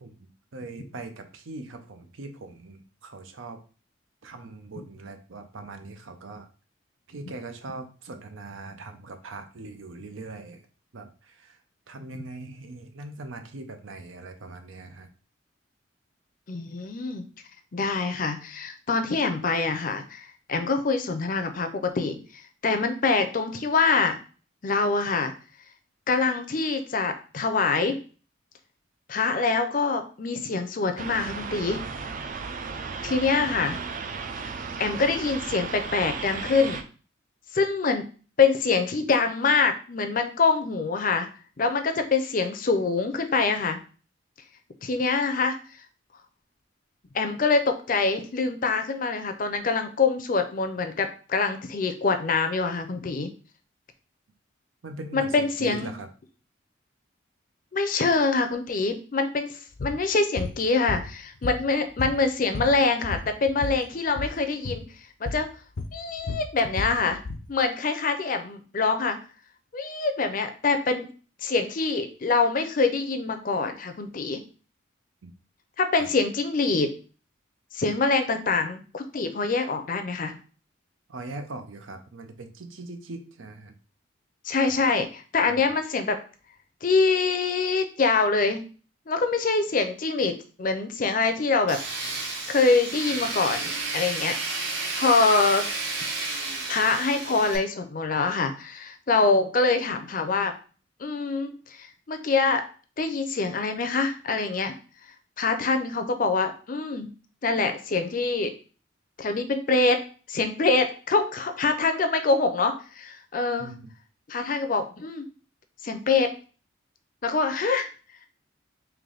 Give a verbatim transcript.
ผมเคยไปกับพี่ครับผมพี่ผมเขาชอบทำบุญอะไรประมาณนี้เขาก็พี่แกก็ชอบสนทนาธรรมกับพระอยู่เรื่อยๆแบบทำยังไงให้นั่งสมาธิแบบไหนอะไรประมาณเนี้ยฮะอืมได้ค่ะตอนที่แอมไปอะค่ะแอมก็คุยสนทนากับพระปกติแต่มันแปลกตรงที่ว่าเราอะค่ะกำลังที่จะถวายพระแล้วก็มีเสียงสวดขึ้นมาค่ะคุณตีทีเนี้ยค่ะแอมก็ได้ยินเสียงแปลกๆดังขึ้นซึ่งเหมือนเป็นเสียงที่ดังมากเหมือนมันก้องหูอะค่ะแล้วมันก็จะเป็นเสียงสูงขึ้นไปอะค่ะทีเนี้ยนะคะ แอมก็เลยตกใจลืมตาขึ้นมาเลยค่ะตอนนั้นกำลังก้มสวดมนต์เหมือนกับกำลังเทกรวดน้ำอยู่อะค่ะคุณตีมันเป็นเหมันมือนเสียงกรีเป็นเสียง๊ดเหรอครับไม่เชิงค่ะคุณตีมันเป็นมันไม่ใช่เสียงกรี๊ดค่ะเหมือนมันมันเหมือนเสียงแมลงค่ะแต่เป็นแมลงที่เราไม่เคยได้ยินมันจะวีดแบบเนี้ยค่ะเหมือนคล้ายๆที่แอมร้องค่ะวีดแบบเนี้ยแต่เป็นเสียงที่เราไม่เคยได้ยินมาก่อนค่ะคุณตีถ้าเป็นเสียงจิ้งหรีดเสียงแมลงต่างๆคุณตีพอแยกออกได้ไหมคะ อ๋อแยกออกอยู่ครับมันจะเป็นจิ๊ดจิ๊ดจิ๊ดจิ๊ดนะฮะใช่ใช่แต่อันเนี้ยมันเสียงแบบจี๊ดยาวเลยแล้วก็ไม่ใช่เสียงจิ้งหรีดเหมือนเสียงอะไรที่เราแบบเคยได้ยินมาก่อนอะไรเงี้ยพอพระให้พรเลยสวดมนต์แล้วอะค่ะเราก็เลยถามค่ะว่าอืมเมื่อกี้ได้ยินเสียงอะไรไหมคะอะไรเงี้ยพระท่านเขาก็บอกว่าอืมนั่นแหละเสียงที่แถวนี้เป็นเปรตเสียงเปรตเขาเขาพระท่านก็ไม่โกหกเนาะเออ อืมพระท่านก็บอกอืมเสียงเป็ดแล้วก็ฮะ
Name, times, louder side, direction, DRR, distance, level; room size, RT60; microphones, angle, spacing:
voice 1, 0.0-3.6 4.2-6.5 7.1-10.7 10.9-11.6 11.9-15.1 54.8-56.1 75.2-75.3 76.0-76.1 81.1-83.7 84.7-84.8 85.5-85.7 113.6-113.9, right 2 dB, 80° right, 7 dB, 0.6 m, -41 dB
voice 2, 16.5-17.2 17.7-24.2 24.6-25.3 26.1-28.0 29.1-31.8 33.0-33.8 34.8-36.8 37.5-38.0 38.4-41.3 41.6-43.8 44.8-45.6 47.1-53.3 55.1-55.9 57.7-64.8 65.2-65.5 65.9-67.2 67.5-69.2 69.7-71.1 71.4-74.4 75.8-76.9 77.7-80.4 84.4-86.2 86.8-88.6 89.1-91.8 92.5-94.4 95.0-95.7 96.7-100.5 101.0-102.6 103.0-104.7 105.4-107.1 107.4-108.5 109.2-110.0 110.3-113.7 114.3-115.3 115.8-116.3 117.2-117.9, left 4 dB, 45° left, 8 dB, 0.5 m, -25 dB
sound 1, 31.0-36.8, right 5 dB, 40° right, 0.4 m, -35 dB
sound 2, 59.8-60.0 60.4-60.6 60.9-61.7 62.0-63.8 64.1-64.4 64.6-64.8 65.3-65.5 65.8-67.5, left 3 dB, 90° left, 0.6 m, -33 dB
Tools, 91.7-97.6, right 3 dB, 60° right, 0.9 m, -31 dB
3.4 x 3.0 x 3.8 m, 0.37 s
head